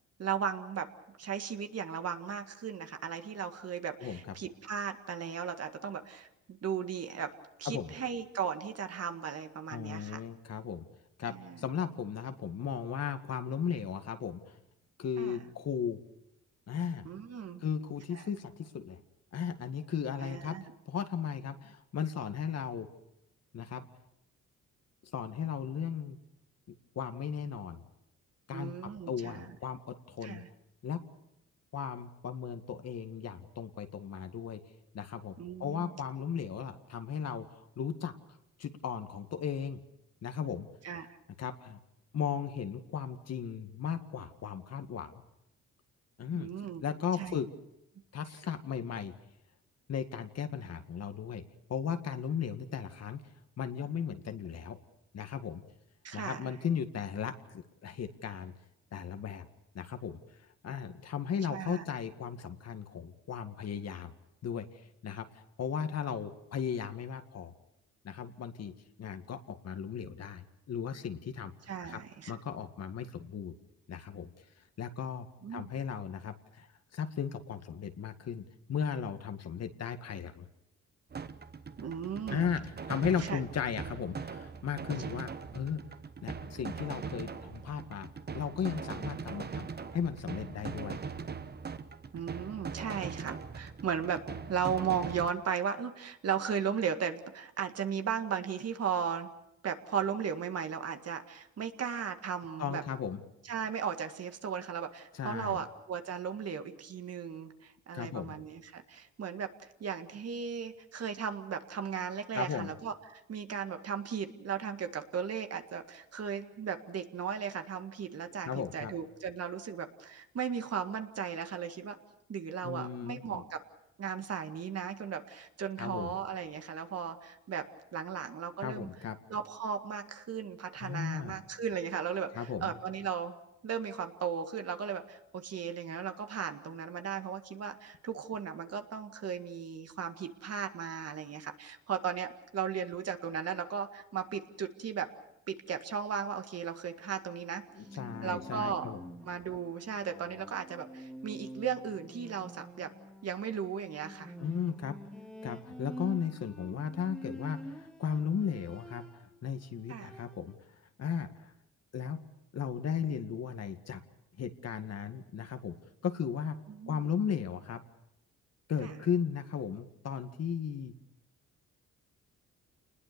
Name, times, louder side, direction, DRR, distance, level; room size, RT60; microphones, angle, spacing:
voice 1, 0.2-0.9 1.2-7.3 7.6-10.2 11.2-11.6 15.2-15.4 17.1-17.6 18.1-18.2 20.2-20.7 28.5-29.5 30.2-30.5 35.4-36.0 40.8-41.1 46.3-46.8 47.2-47.4 56.0-56.5 61.5-61.8 71.7-72.3 75.4-75.7 81.8-82.5 83.2-83.4 92.1-94.2 94.5-99.3 99.6-102.8 103.5-109.5 109.8-122.0 122.3-123.6 124.0-127.6 127.9-128.9 129.3-133.4 133.6-145.1 145.5-147.6 148.2-148.9 149.2-152.9 153.2-154.3 159.9-160.1 166.7-167.1 168.8-168.9, right 7 dB, 55° right, 7 dB, 2.0 m, -36 dB
voice 2, 9.7-10.8 11.2-14.4 15.0-16.0 16.7-17.1 17.6-19.0 19.3-20.6 20.9-22.9 23.5-23.9 25.1-26.2 27.0-27.8 28.5-28.7 29.1-30.4 30.8-31.0 31.7-34.6 34.9-38.1 38.6-39.8 40.2-40.7 41.4-41.8 42.1-45.1 46.2-46.5 46.8-47.5 48.1-49.1 49.9-51.4 51.7-53.2 53.6-54.8 55.1-55.6 56.1-58.5 58.9-59.5 59.7-60.2 60.6-64.1 64.4-64.7 65.0-67.5 68.0-68.7 69.0-71.5 71.8-72.0 72.3-73.6 73.9-74.3 74.8-75.3 75.5-76.7 76.9-80.5 82.3-85.8 86.2-88.1 88.3-89.7 89.9-91.0 102.6-103.2 105.2-105.6 107.9-108.4 112.3-112.7 118.5-118.9 122.6-123.4 125.8-126.1 128.6-129.2 130.8-131.4 132.4-132.8 147.8-149.0 154.4-155.0 155.4-159.0 159.4-160.5 161.0-161.5 161.9-162.2 162.5-164.0 164.4-165.7 166.0-166.6 166.9-167.8 168.7-170.9, left 7 dB, 55° left, 8 dB, 1.9 m, -36 dB
sound 1, 81.1-95.3, right 5 dB, 35° right, 1.2 m, -41 dB
Bowed string instrument, 147.7-159.4 159.7-160.5, equal, ahead, 2.8 m, -47 dB
28.0 x 20.5 x 6.9 m, 0.82 s
cardioid pair, 90°, 30 cm